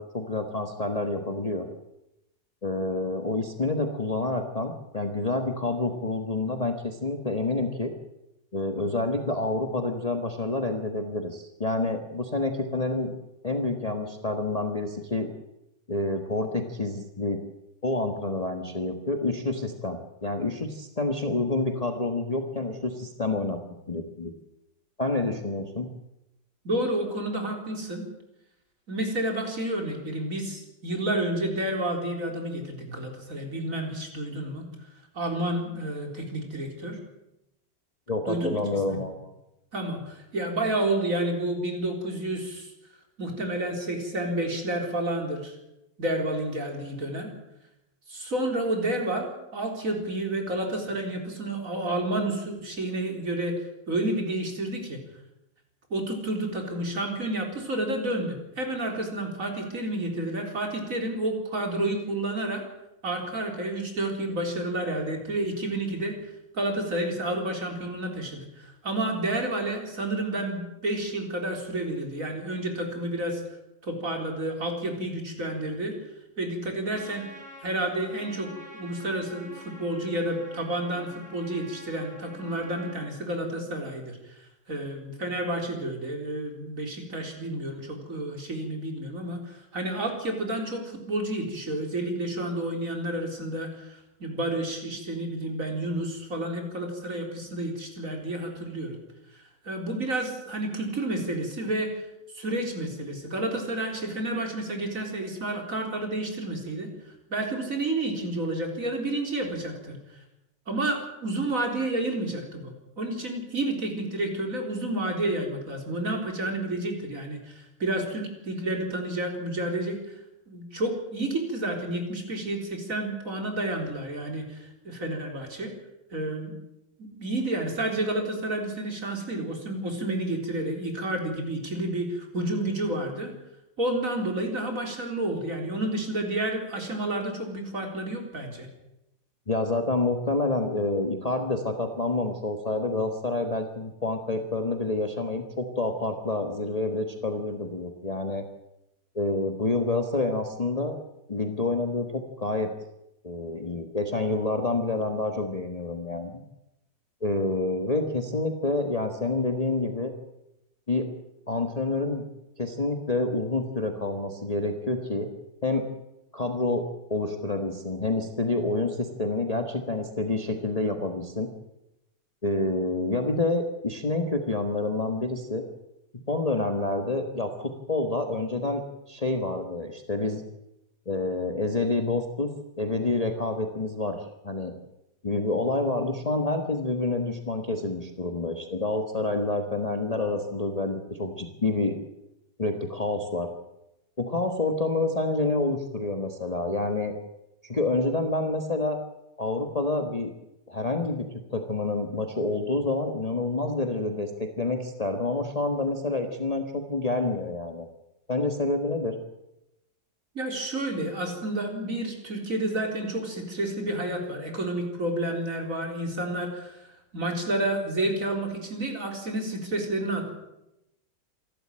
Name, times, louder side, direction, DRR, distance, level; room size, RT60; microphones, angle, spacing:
voice 1, 0.0-1.7 2.6-7.9 8.5-13.1 13.4-15.3 15.9-17.4 17.8-23.6 23.9-24.3 25.0-25.9 38.1-39.3 139.5-148.5 149.1-151.0 151.3-152.7 153.2-156.4 157.2-160.1 160.9-161.1 161.5-162.2 162.6-165.3 165.6-165.9 166.3-171.5 172.4-175.6 176.3-178.8 179.1-180.4 181.1-182.5 182.8-184.7 185.2-192.0 192.6-193.5 194.2-197.1 197.6-199.0 199.4-200.3 200.7-207.9 208.3-209.2, left 2 dB, 20° left, 5 dB, 1.5 m, -28 dB
voice 2, 26.6-28.0 28.9-34.6 35.1-37.0 38.3-38.6 38.9-39.0 39.7-42.7 43.2-45.5 46.0-47.3 48.1-53.6 53.9-55.0 55.9-62.6 63.0-66.2 66.5-73.4 73.8-75.9 76.4-77.2 77.6-84.2 84.7-99.0 99.3-101.9 102.3-106.9 107.3-110.0 110.7-112.7 113.0-120.0 120.5-125.7 126.1-126.5 127.0-133.3 133.8-138.7 210.3-216.9 217.1-220.3, right 1 dB, 45° right, 3 dB, 4.4 m, -30 dB
Trumpet, 76.9-83.1, left 1 dB, 5° right, 6.1 m, -47 dB
27.0 x 12.0 x 8.9 m, 0.89 s
omnidirectional pair, 1.9 m